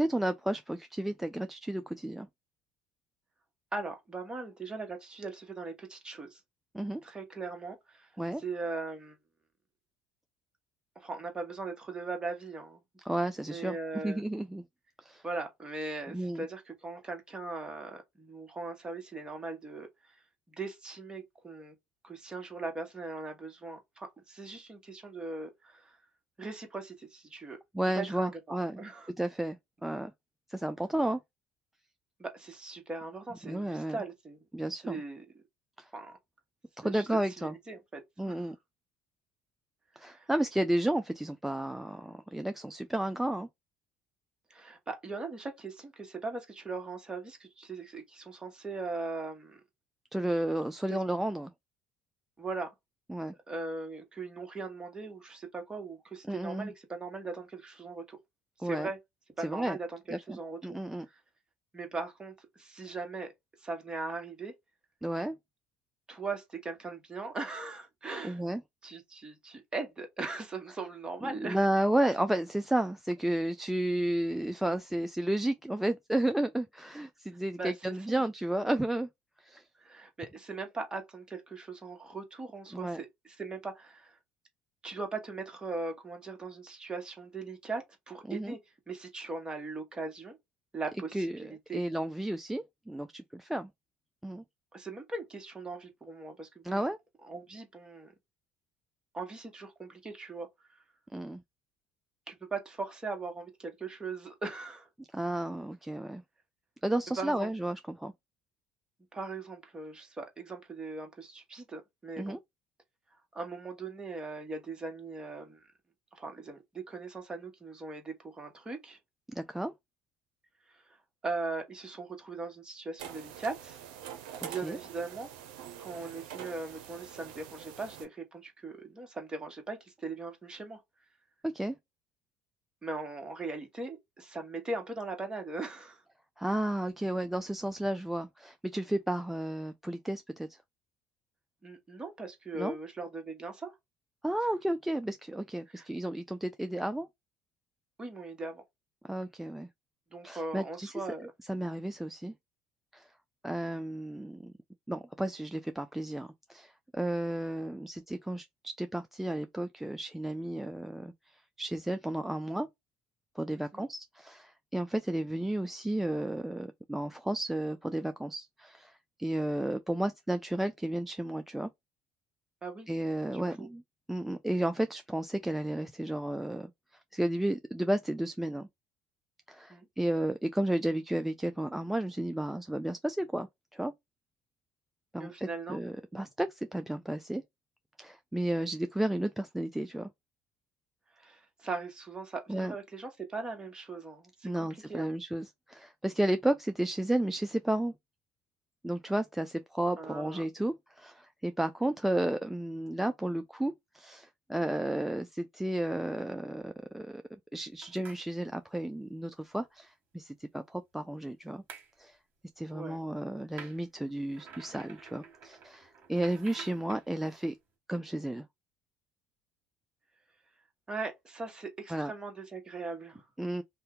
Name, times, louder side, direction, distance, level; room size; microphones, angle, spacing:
voice 1, 0.0-2.3 6.7-7.0 8.2-8.4 13.1-14.6 15.1-15.2 16.1-16.4 27.7-28.8 29.2-29.6 29.8-30.1 30.5-31.2 33.4-34.0 34.5-35.0 35.8-35.9 36.8-37.6 38.2-38.6 40.0-43.5 50.1-51.5 53.1-53.3 56.3-56.7 58.6-58.9 59.4-59.8 60.1-61.1 65.0-65.3 68.2-68.6 71.2-79.1 79.4-79.6 82.7-83.0 88.3-88.6 91.1-93.7 94.2-94.4 96.6-97.0 101.1-101.4 105.0-106.2 106.8-108.1 112.2-112.4 119.3-119.7 124.4-124.8 131.4-131.8 136.4-140.5 142.5-142.8 144.2-147.1 149.0-149.7 150.2-151.0 151.5-152.3 152.9-153.1 153.4-154.5 154.9-162.7 163.4-168.9 169.2-171.7 172.9-173.8 174.1-176.7 177.1-178.7 179.5-183.9 185.1-187.4 188.0-190.1 192.5-192.7 194.4-197.9 198.8-211.6 212.0-212.2 212.6-217.6 217.9-218.4 221.9-222.1 223.4-223.6, right 1 dB, 5° right, 0.3 m, -32 dB
voice 2, 3.7-6.4 7.0-8.1 8.4-9.2 10.9-12.8 13.5-14.2 15.2-20.2 20.5-21.7 22.0-26.0 26.4-27.6 27.9-29.1 32.2-34.4 34.8-35.2 35.9-36.2 36.8-37.1 37.4-38.0 38.3-38.4 40.0-40.3 44.5-49.6 52.4-52.7 53.5-58.2 58.6-59.0 59.4-60.0 60.3-60.6 61.1-61.2 61.7-63.3 63.6-64.5 66.1-68.4 68.8-71.7 77.6-78.2 79.8-84.2 84.8-88.6 88.9-90.4 90.7-91.8 94.7-96.8 97.2-98.1 99.1-100.5 102.3-104.9 107.2-107.5 109.1-112.4 113.3-115.6 116.2-119.0 120.9-121.0 121.2-123.8 124.4-125.3 125.8-130.8 132.8-136.0 141.6-143.7 145.7-145.9 148.0-148.6 150.1-151.3 163.5-163.8 172.6-172.9 173.3-173.7 179.7-179.9 185.2-185.8 186.1-186.2 191.2-195.1 200.0-200.5 212.7-213.0 220.9-223.3, right 3 dB, 25° right, 1.3 m, -39 dB
sound 1, 123.0-128.1, right 10 dB, 85° right, 0.6 m, -45 dB
sound 2, 207.8-208.2 211.7-211.9 213.5-217.5, right 6 dB, 55° right, 1.4 m, -50 dB
2.7 x 2.2 x 3.6 m
supercardioid pair, 80°, 4 cm